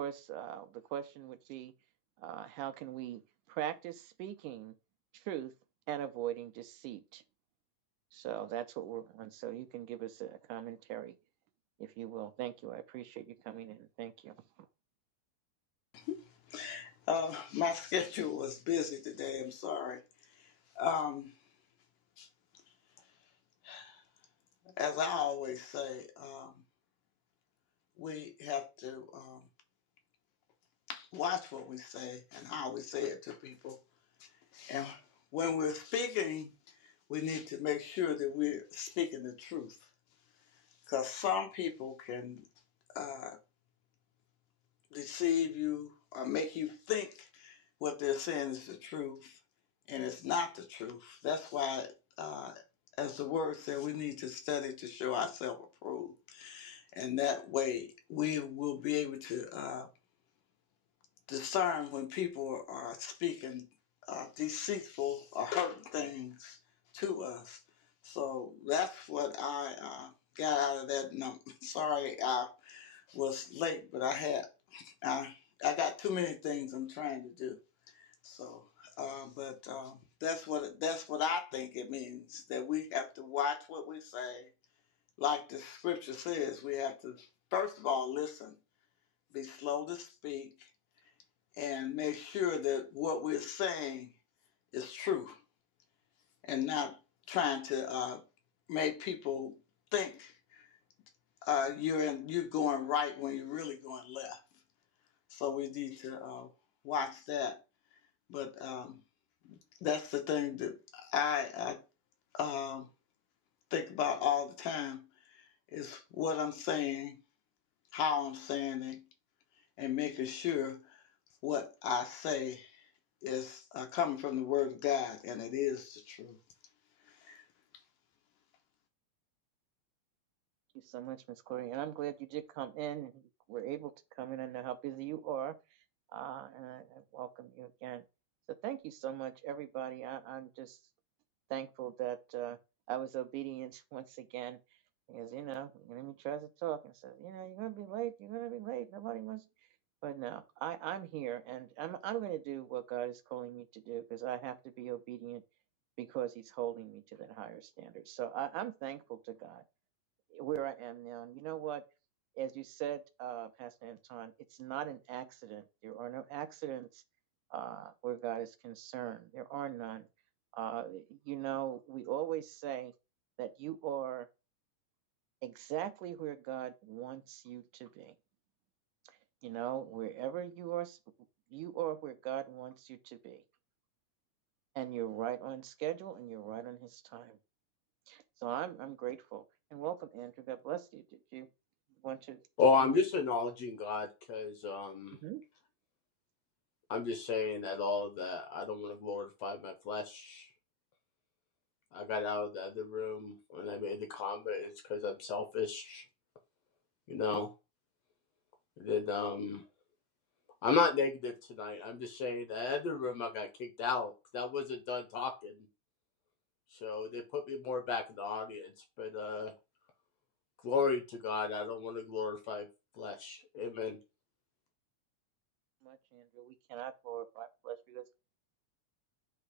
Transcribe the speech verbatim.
course, uh, the question would be, uh, how can we practice speaking truth and avoiding deceit? So that's what we're on. So you can give us a commentary, if you will. Thank you. I appreciate you coming in. Thank you. Uh, my schedule was busy today. I'm sorry. Um, as I always say, um, we have to um, watch what we say and how we say it to people. And when we're speaking, we need to make sure that we're speaking the truth. Because some people can uh, deceive you or make you think what they're saying is the truth, and it's not the truth. That's why, uh, as the word said, we need to study to show ourselves approved. And that way we will be able to uh, discern when people are speaking uh, deceitful or hurting things to us. So that's what I uh, got out of that. And I'm sorry I was late, but I had uh, I got too many things I'm trying to do. So, uh, but uh, that's what that's what I think it means, that we have to watch what we say. Like the scripture says, we have to, first of all, listen, be slow to speak, and make sure that what we're saying is true, and not trying to uh, make people think uh, you're in, you're going right when you're really going left. So we need to uh, watch that. But um, that's the thing that I, I um, think about all the time, is what I'm saying, how I'm saying it, and making sure what I say is uh, coming from the Word of God, and it is the truth. Thank you so much, Miz Gloria. And I'm glad you did come in and were able to come in. I know how busy you are, uh, and I, I welcome you again. So thank you so much, everybody. I, I'm just thankful that uh, I was obedient once again, because, you know, the enemy tries to talk and says, you know, you're going to be late, you're going to be late, nobody wants. But no, I, I'm here, and I'm, I'm going to do what God is calling me to do, because I have to be obedient, because he's holding me to that higher standard. So I, I'm thankful to God where I am now. And you know what? As you said, uh, Pastor Anton, it's not an accident. There are no accidents uh, where God is concerned. There are none. Uh, you know, we always say that you are exactly where God wants you to be. You know, wherever you are, you are where God wants you to be. And you're right on schedule, and you're right on his time. So I'm I'm grateful. And welcome, Andrew. God bless you. Did you want to? Oh, I'm just acknowledging God, because um, mm-hmm. I'm just saying that all of that, I don't want to glorify my flesh. I got out of the other room when I made the comment. It's because I'm selfish, you know. Then um, I'm not negative tonight. I'm just saying the other room I got kicked out because I wasn't done talking. So they put me more back in the audience. But uh, glory to God. I don't want to glorify flesh. Amen. Much, Andrew. We cannot glorify flesh, because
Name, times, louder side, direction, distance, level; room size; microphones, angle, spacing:
voice 1, 0.0-1.7 2.2-3.2 3.5-4.7 5.1-5.5 5.9-7.2 8.1-11.1 11.8-14.4 130.8-133.2 133.5-135.6 136.1-138.0 138.6-140.8 141.5-142.6 142.9-144.6 145.1-149.4 150.0-155.4 156.0-159.6 160.3-161.8 162.4-167.0 167.5-170.1 170.5-172.9 173.4-174.3 175.4-178.2 179.4-181.0 181.5-183.4 184.8-187.4 188.1-189.4 189.7-191.5 192.0-192.4 192.8-193.0 195.2-195.4 225.8-228.0, right 12 dB, 85° right, 2.1 m, -40 dB
voice 2, 16.5-20.0 20.8-21.3 22.2-22.3 23.6-24.0 24.8-26.5 28.0-29.4 30.9-33.8 34.5-35.0 35.3-36.5 37.1-39.8 40.9-42.5 43.0-43.4 44.9-49.4 49.9-51.9 52.2-52.6 53.0-59.9 61.3-63.7 64.1-66.6 66.9-67.6 68.0-77.6 78.2-84.5 85.2-88.6 89.3-90.5 91.6-94.1 94.7-95.4 96.4-97.0 97.3-98.2 98.7-99.6 99.9-100.3 101.4-104.4 105.3-106.5 106.8-107.6 108.3-109.0 109.5-111.8 112.3-112.9 113.7-115.1 115.7-117.2 117.9-119.1 119.8-121.0 121.4-122.7 123.2-126.4 127.3-127.4, left 8 dB, 90° left, 2.7 m, -35 dB
voice 3, 192.6-195.2 196.9-200.5 201.9-206.0 207.1-207.5 208.8-209.6 210.6-215.7 216.8-218.7 219.0-219.5 220.6-222.7 223.0-224.0, left 5 dB, 70° left, 1.6 m, -34 dB
8.1 x 2.9 x 4.7 m
omnidirectional pair, 3.6 m